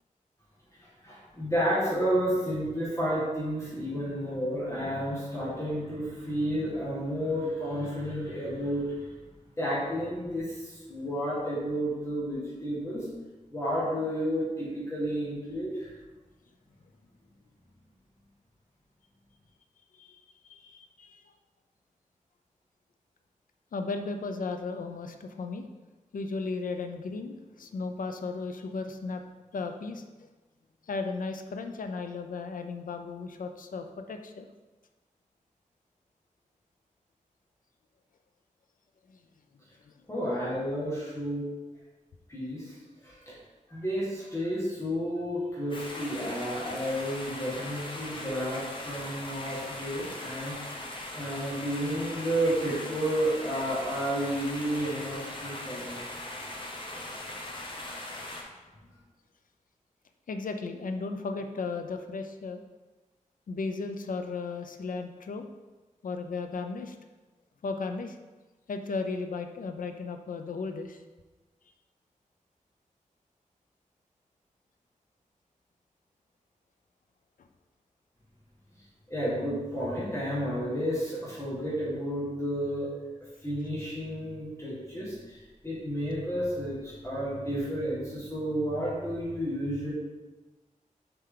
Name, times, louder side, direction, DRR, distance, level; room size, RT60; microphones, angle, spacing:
voice 1, 0.8-8.9 9.6-13.1 13.5-15.9 40.1-41.5 42.3-42.8 43.0-43.3 43.7-50.7 51.2-56.2 79.1-82.9 83.4-89.9, equal, 20° left, -8 dB, 1.9 m, -31 dB
voice 2, 20.4-21.3 23.7-25.7 26.1-29.2 29.5-30.0 30.9-34.5 39.1-39.2 39.8-39.9 60.3-62.6 63.5-65.5 66.0-67.0 67.6-68.2 68.7-71.0, left 4 dB, 85° left, 6 dB, 0.6 m, -35 dB
sound 1, 45.7-58.4, left 1 dB, 40° left, 1.0 m, -40 dB
6.8 x 4.4 x 3.8 m, 1.2 s
wide cardioid pair, 130°, 14 cm